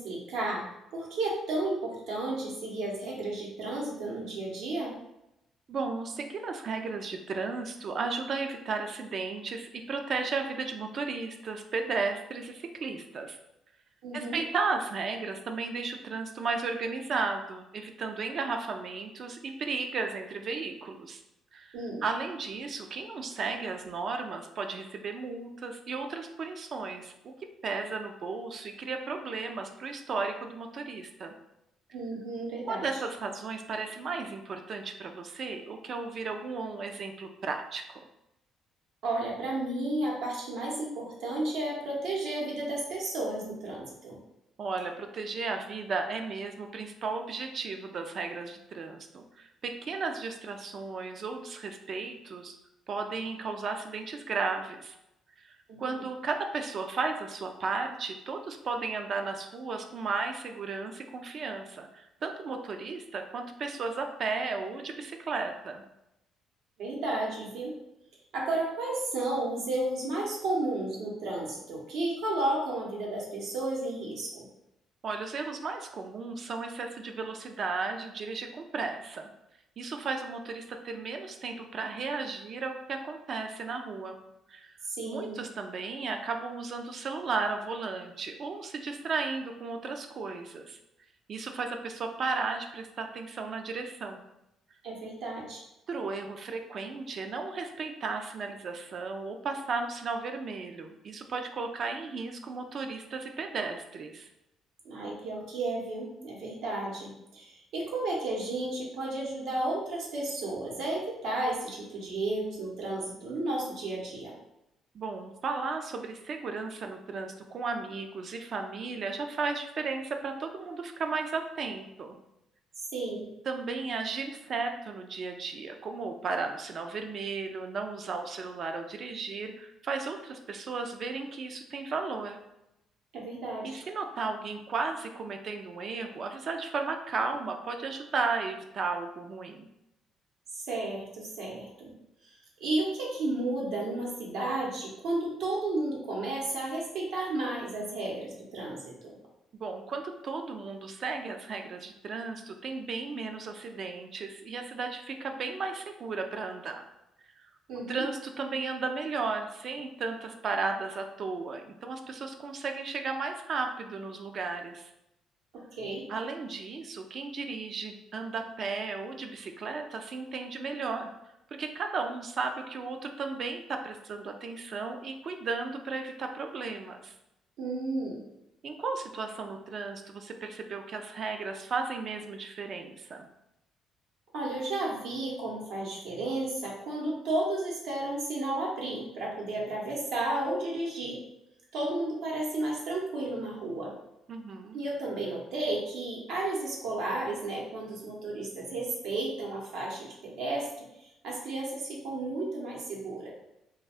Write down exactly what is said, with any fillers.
Explicar por que é tão importante seguir as regras de trânsito no dia a dia? Bom, seguir as regras de trânsito ajuda a evitar acidentes e protege a vida de motoristas, pedestres e ciclistas. Uhum. Respeitar as regras também deixa o trânsito mais organizado, evitando engarrafamentos e brigas entre veículos. Hum. Além disso, quem não segue as normas pode receber multas e outras punições, o que pesa no bolso e cria problemas para o histórico do motorista. Uhum, Qual verdade. dessas razões parece mais importante para você ou quer ouvir algum exemplo prático? Olha, para mim a parte mais importante é proteger a vida das pessoas no trânsito. Olha, proteger a vida é mesmo o principal objetivo das regras de trânsito. Pequenas distrações ou desrespeitos podem causar acidentes graves. Quando Uhum. cada pessoa faz a sua parte, todos podem andar nas ruas com mais segurança e confiança, tanto o motorista quanto pessoas a pé ou de bicicleta. Verdade, viu? Agora, quais são os erros mais comuns no trânsito que colocam a vida das pessoas em risco? Olha, os erros mais comuns são excesso de velocidade, dirigir com pressa. Isso faz o motorista ter menos tempo para reagir ao que acontece na rua. Muitos Sim. também acabam usando o celular ao volante ou se distraindo com outras coisas. Isso faz a pessoa parar de prestar atenção na direção. É verdade. Outro erro frequente é não respeitar a sinalização ou passar no sinal vermelho. Isso pode colocar em risco motoristas e pedestres. Ai, pior que é, viu? É verdade. E como é que a gente pode ajudar outras pessoas a evitar esse tipo de erros no trânsito no nosso dia a dia? Bom, falar sobre segurança no trânsito com amigos e família já faz diferença para todo mundo ficar mais atento. Sim. Também agir certo no dia a dia, como parar no sinal vermelho, não usar o celular ao dirigir, faz outras pessoas verem que isso tem valor. É E verdade. se notar alguém quase cometendo um erro, avisar de forma calma pode ajudar a evitar algo ruim. Certo, certo. E o que é que muda numa cidade quando todo mundo começa a respeitar mais as regras do trânsito? Bom, quando todo mundo segue as regras de trânsito, tem bem menos acidentes e a cidade fica bem mais segura para andar. O Uhum. trânsito também anda melhor, sem tantas paradas à toa, então as pessoas conseguem chegar mais rápido nos lugares. Ok. Além disso, quem dirige, anda a pé ou de bicicleta se entende melhor, porque cada um sabe que o outro também está prestando atenção e cuidando para evitar problemas. Hum. Em qual situação no trânsito você percebeu que as regras fazem mesmo diferença? Olha, eu já vi como faz diferença quando todos esperam o sinal abrir para poder atravessar ou dirigir. Todo mundo parece mais tranquilo na rua. E Uhum. eu também notei que áreas escolares, né, quando os motoristas respeitam a faixa de pedestre, as crianças ficam muito mais seguras.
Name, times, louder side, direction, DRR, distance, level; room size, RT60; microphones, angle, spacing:
voice 1, 0.0-4.9 14.0-14.4 21.7-22.0 31.9-32.8 39.0-44.2 55.8-55.9 66.8-67.7 68.3-74.5 84.9-85.4 94.8-95.6 104.8-114.3 122.9-123.3 133.1-133.8 140.5-141.9 142.6-149.1 157.7-158.0 165.5-166.0 177.6-178.2 184.3-191.2 191.7-193.9 194.7-200.7 201.2-203.3, right 2 dB, 80° right, -3 dB, 0.9 m, -33 dB
voice 2, 5.7-13.4 14.1-21.2 21.5-21.8 22.0-27.3 27.6-31.3 32.6-38.0 44.6-52.6 52.9-55.0 55.4-65.8 75.0-79.3 79.8-84.2 84.5-84.7 85.0-90.8 91.3-94.2 95.9-104.3 114.9-122.2 123.5-132.4 133.6-139.7 149.5-156.8 157.4-157.5 157.9-164.9 166.1-171.1 171.5-177.1 178.6-183.3 194.3-194.8, right 4 dB, 50° right, 5 dB, 0.3 m, -35 dB
2.5 x 2.2 x 3.4 m, 0.87 s
cardioid pair, 110°, 0 cm